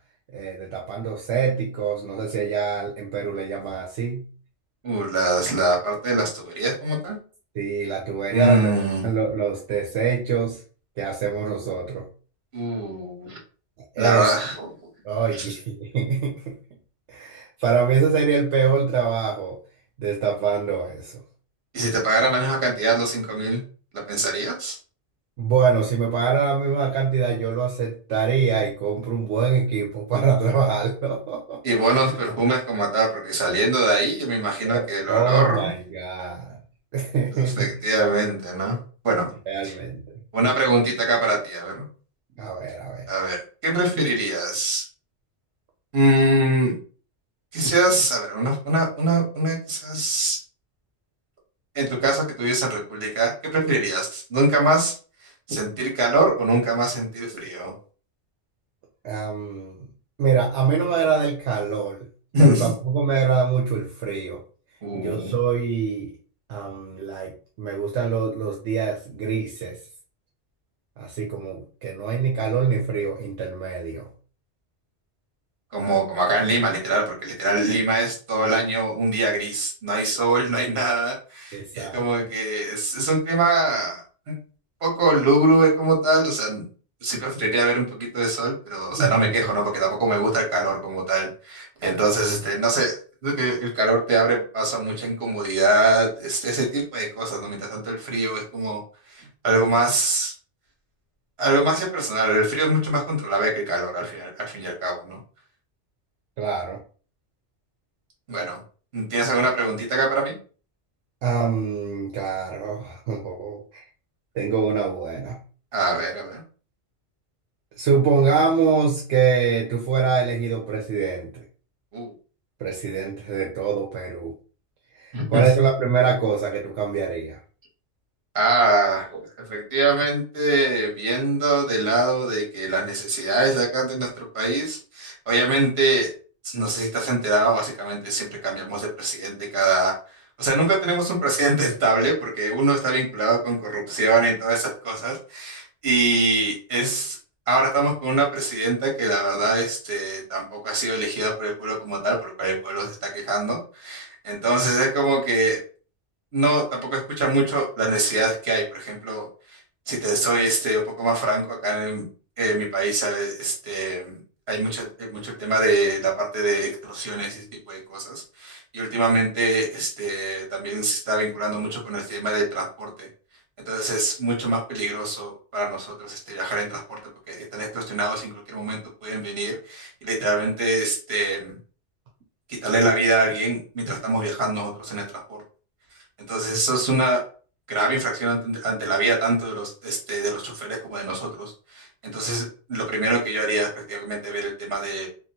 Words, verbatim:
eh, destapando céticos, no sé si allá en Perú le llaman así. Uh, las, la parte de las tuberías como tal. Sí, la tubería donde Mm, van lo- los desechos que hacemos nosotros. uh, la Es, verdad, oye, para mí ese sería el peor trabajo, destapando eso. ¿y si te pagaran la misma cantidad, los cinco mil, la pensarías? Bueno, si me pagaran la misma cantidad, yo lo aceptaría y compro un buen equipo para trabajarlo. Y buenos perfumes como tal, porque saliendo de ahí, yo me imagino que el Oh olor, my God. efectivamente, ¿no? Bueno, Realmente. una preguntita acá para ti, a ver. A ver, a ver. A ver, ¿qué preferirías? Mm, quizás, a ver, una, una, una, una quizás, en tu caso que tuviese en República, ¿qué preferirías? ¿Nunca más sentir calor o nunca más sentir frío? Am, mira, a mí no me agrada el calor, pero tampoco me agrada mucho el frío. Yo Uh, soy, am, like, me gustan los, los días grises, así como que no hay ni calor ni frío intermedio. como, como acá en Lima, literal, porque literal Lima es todo el año un día gris, no hay sol, no hay nada. Y es como Exacto. que es, es un clima un poco lúgubre como tal, o sea, sí preferiría ver un poquito de sol, pero, o sea, no me quejo, ¿no? Porque tampoco me gusta el calor como tal. Ok. Entonces, este, no sé, creo que el calor te abre paso a mucha incomodidad, este, ese tipo de cosas, ¿no? Mientras tanto el frío es como algo más, algo más impersonal. El frío es mucho más controlable que el calor, al final, al fin y al cabo, ¿no? Claro. Bueno, ¿tienes alguna preguntita acá para mí? Am, claro. Tengo una buena. A ver, a ver. Supongamos que tú fueras elegido presidente, Uh. presidente de todo Perú. ¿Cuál es la primera cosa que tú cambiarías? Ah, efectivamente, viendo del lado de que las necesidades de acá de nuestro país, obviamente, no sé si estás enterado, básicamente siempre cambiamos de presidente cada... O sea, nunca tenemos un presidente estable porque uno está vinculado con corrupción y todas esas cosas. Y es, ahora estamos con una presidenta que la verdad este, tampoco ha sido elegida por el pueblo como tal, porque el pueblo se está quejando. Entonces es como que no, tampoco escucha mucho las necesidades que hay. Por ejemplo, si te soy este, un poco más franco, acá en, en mi país ¿sabes? Este, hay mucho, mucho el tema de la parte de extorsiones y ese tipo de cosas. Y últimamente este, también se está vinculando mucho con el tema del transporte. Entonces es mucho más peligroso para nosotros este, viajar en transporte porque están extorsionados y en cualquier momento pueden venir y literalmente este, quitarle la vida a alguien mientras estamos viajando nosotros en el transporte. Entonces eso es una grave infracción ante, ante la vida tanto de los, este, de los choferes como de nosotros. Entonces lo primero que yo haría es prácticamente ver el tema de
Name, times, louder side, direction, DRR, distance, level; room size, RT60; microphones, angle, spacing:
voice 1, 0.3-4.3 7.6-10.6 11.0-12.1 13.9-14.3 15.0-16.6 17.1-19.6 20.0-21.1 25.4-31.6 34.7-36.6 36.9-37.8 39.5-40.0 42.4-43.1 59.0-59.9 60.2-62.1 62.4-64.4 65.0-66.1 66.5-67.3 67.6-69.8 71.0-74.1 81.5-82.0 88.9-89.3 106.4-106.8 111.2-113.8 114.4-115.4 117.8-121.4 122.6-124.3 124.9-127.4, right 6 dB, 80° right, 0 dB, 0.9 m, -24 dB
voice 2, 4.8-7.2 8.3-9.0 12.5-13.4 14.0-14.7 15.3-15.5 21.7-23.6 23.9-24.8 31.6-35.7 37.3-38.8 39.0-39.3 39.6-39.7 40.3-41.8 43.1-44.8 45.9-46.8 47.5-50.4 51.7-54.9 55.5-57.7 62.3-62.7 64.8-65.3 75.7-84.0 84.3-84.4 84.8-86.7 87.0-98.8 99.1-100.3 101.4-105.2 108.3-108.6 108.9-110.4 115.7-116.4 121.9-122.1 125.1-125.5 128.3-136.1 136.4-139.9 140.4-147.2 147.5-155.6 156.3-159.3 159.9-162.1 162.4-164.2 164.5-173.1 173.7-177.0 177.3-181.6 182.5-185.4 186.3-187.2 187.7-195.1, right 2 dB, 65° right, 0 dB, 1.2 m, -23 dB
2.8 x 2.3 x 2.7 m, 0.39 s
omnidirectional pair, 1.2 m